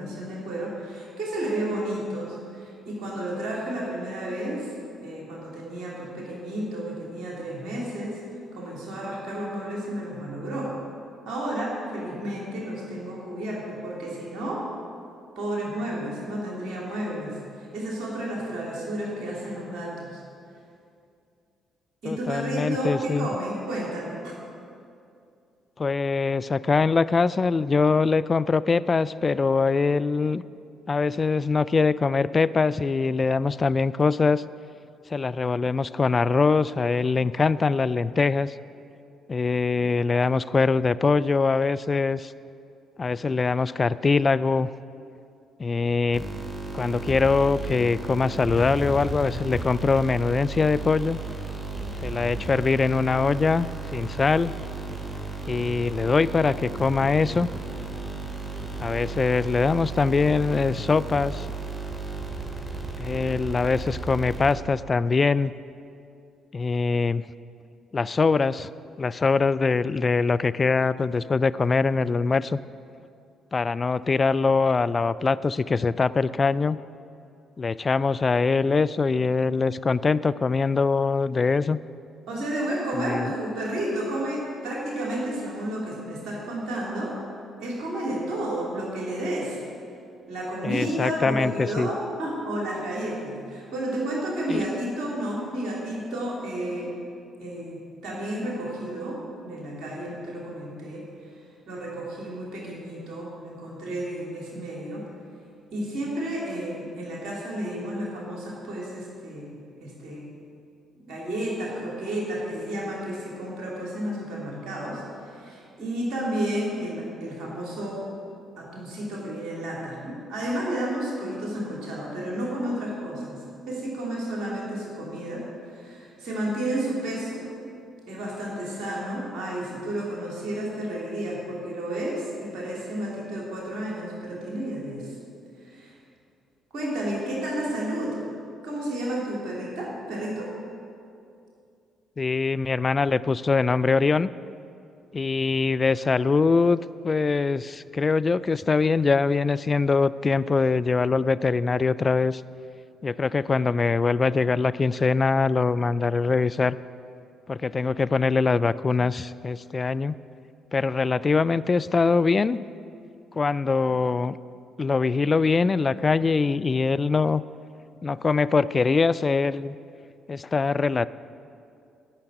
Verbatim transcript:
de cuero, que se les ve bonitos. Y cuando lo traje la primera vez, eh, cuando tenía pues pequeñito, que tenía tres meses, comenzó a rascar los muebles y me los malogró. Ahora, felizmente, los tengo cubiertos, porque si no, pobres muebles, no tendría muebles. Esa es otra de las travesuras que hacen los gatos. ¿Y tu perrito Totalmente, qué sí. come? Cuéntame. Pues acá en la casa el- yo le compro pepas, pero él a veces no quiere comer pepas y le damos también cosas, se las revolvemos con arroz, a él le encantan las lentejas, eh, le damos cueros de pollo a veces, a veces le damos cartílago, eh, cuando quiero que coma saludable o algo, a veces le compro menudencia de pollo, se la echo a hervir en una olla sin sal y le doy para que coma eso. A veces le damos también eh, sopas, él a veces come pastas también, eh, las sobras, las sobras de, de lo que queda pues, después de comer en el almuerzo, para no tirarlo al lavaplatos y que se tape el caño, le echamos a él eso y él es contento comiendo de eso. O sea, de buen comer, tu perrito come prácticamente, según lo que me estás contando, él come de todo, lo que le des. La comida, como Exactamente, sí. quedó, o las galletas. Bueno, te cuento que mi Y gatito no, mi gatito eh, eh, también es recogido de la calle, no te lo comenté. Lo recogí muy pequeñito, lo encontré de mes y medio. Y siempre eh, en la casa le dimos las famosas, pues, este, este, galletas, croquetas, que se llaman, que se compra pues en los supermercados. Y también el, el famoso atuncito que viene en latas, ¿no? Además le damos su pollito sancochado, pero no con otras cosas. Él sí come solamente su comida. Se mantiene su peso, es bastante sano. Ay, si tú lo conocieras te reirías, porque lo ves y parece un gatito de cuatro años, pero tiene ya diez. Cuéntame, ¿qué tal la salud? ¿Cómo se llama tu perrita? ¿Perrito? sí, mi hermana le puso de nombre Orión. Y de salud, pues creo yo que está bien, ya viene siendo tiempo de llevarlo al veterinario otra vez. Yo creo que cuando me vuelva a llegar la quincena lo mandaré a revisar porque tengo que ponerle las vacunas este año. Pero relativamente he estado bien cuando lo vigilo bien en la calle y, y él no, no come porquerías, él está rela-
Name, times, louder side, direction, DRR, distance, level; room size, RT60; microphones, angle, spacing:
voice 1, 0.0-4.7 5.0-8.2 8.5-10.7 11.2-14.6 15.4-20.2 22.0-24.3 82.3-87.1 87.6-89.6 90.3-96.9 97.4-101.0 101.7-105.1 105.7-109.5 109.8-110.2 111.1-118.0 118.6-127.4 128.1-135.2 135.6-135.9 136.7-138.2 138.6-140.5, right 1 dB, 65° right, -4 dB, 2.6 m, -31 dB
voice 2, 22.1-23.3 25.8-30.4 30.9-34.4 35.1-38.5 39.3-42.3 43.0-44.7 45.6-46.2 46.7-51.2 52.0-54.5 55.5-57.5 58.8-61.5 63.0-65.5 66.5-67.2 67.9-68.7 69.0-72.6 73.5-76.8 77.6-81.8 83.0-83.3 90.6-91.9 94.5-94.6 142.2-144.3 145.1-152.4 153.0-156.8 157.5-160.1 160.7-162.6 163.3-164.4 164.8-167.4 168.0-169.7 170.3-171.1, left 4 dB, 40° left, 16 dB, 0.3 m, -23 dB
sound 1, 46.1-64.9, right 3 dB, 15° right, 2.7 m, -34 dB
12.0 x 5.8 x 8.0 m, 2.5 s
hypercardioid pair, 50°, 0 cm